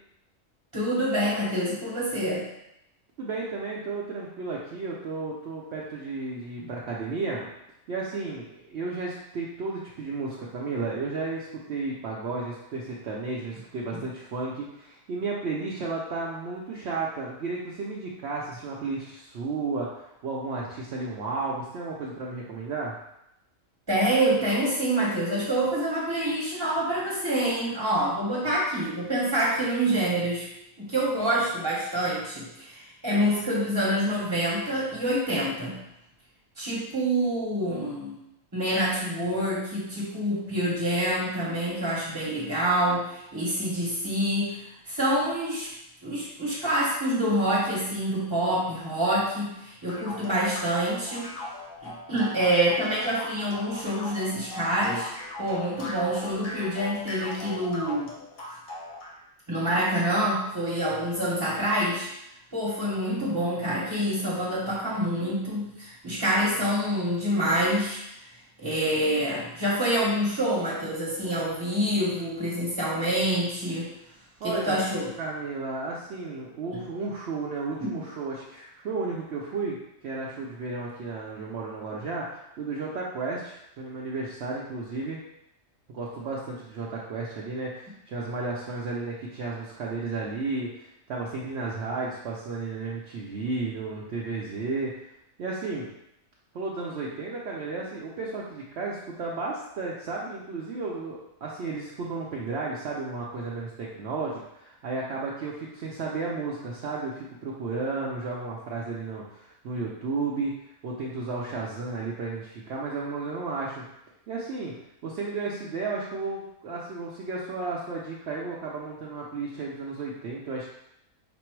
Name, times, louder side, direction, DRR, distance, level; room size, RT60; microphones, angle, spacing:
voice 1, 0.7-2.4 13.9-14.0 23.9-30.5 30.8-35.8 36.6-38.1 38.5-44.6 44.9-45.7 46.0-51.3 51.8-55.1 55.4-58.1 59.5-62.1 62.5-68.2 68.6-73.9 74.4-75.0 76.7-76.8 77.8-78.0, right 1 dB, 20° right, -7 dB, 0.9 m, -26 dB
voice 2, 3.2-7.4 7.9-23.0 74.4-74.8 75.2-79.8 80.0-85.2 85.9-95.1 95.4-95.9 96.5-110.6 110.8-113.8 114.3-114.7 115.0-120.7, right 3 dB, 65° right, -4 dB, 0.8 m, -33 dB
sound 1, 49.9-59.2, left 2 dB, 80° left, 1.4 m, -39 dB
5.2 x 2.0 x 4.4 m, 0.81 s
omnidirectional pair, 1.4 m